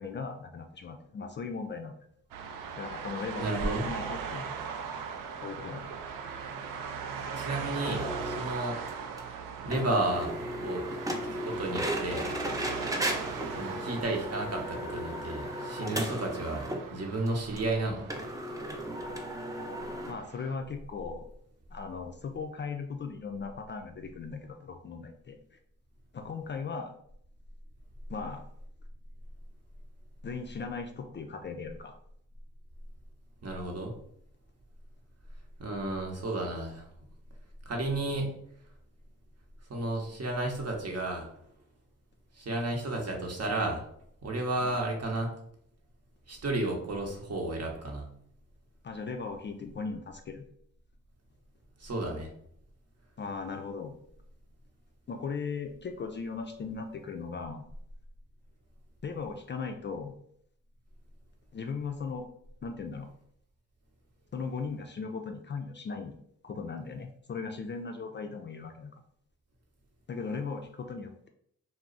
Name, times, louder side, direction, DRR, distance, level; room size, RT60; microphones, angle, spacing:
voice 1, 0.0-1.9 2.7-4.5 5.4-5.9 13.2-13.5 20.1-21.2 21.7-25.6 26.1-26.9 28.1-28.4 30.2-32.0 44.6-44.8 48.8-50.5 53.2-54.0 55.1-57.6 59.0-60.1 61.5-62.2 62.6-63.1 64.3-66.2 66.4-68.9 70.1-71.3, left 5 dB, 35° left, 4 dB, 0.4 m, -38 dB
sound 1, 2.3-20.5, right 6 dB, 70° right, 0.5 m, -40 dB
voice 2, 3.4-3.9 7.4-8.8 9.6-10.9 11.3-12.3 13.5-18.1 33.4-34.0 35.6-36.9 37.7-38.4 39.7-41.3 42.4-43.8 44.2-45.3 46.3-48.1 51.8-52.3, right 2 dB, 45° right, 1 dB, 0.9 m, -32 dB
sound 2, 7.8-8.4 8.9-9.0 9.2-9.3 9.7-16.9 17.3-17.4 17.6-17.7 18.1-20.1, equal, 10° right, 0.6 m, -35 dB
2.3 x 2.0 x 3.7 m, 0.69 s
supercardioid pair, 45°, 34 cm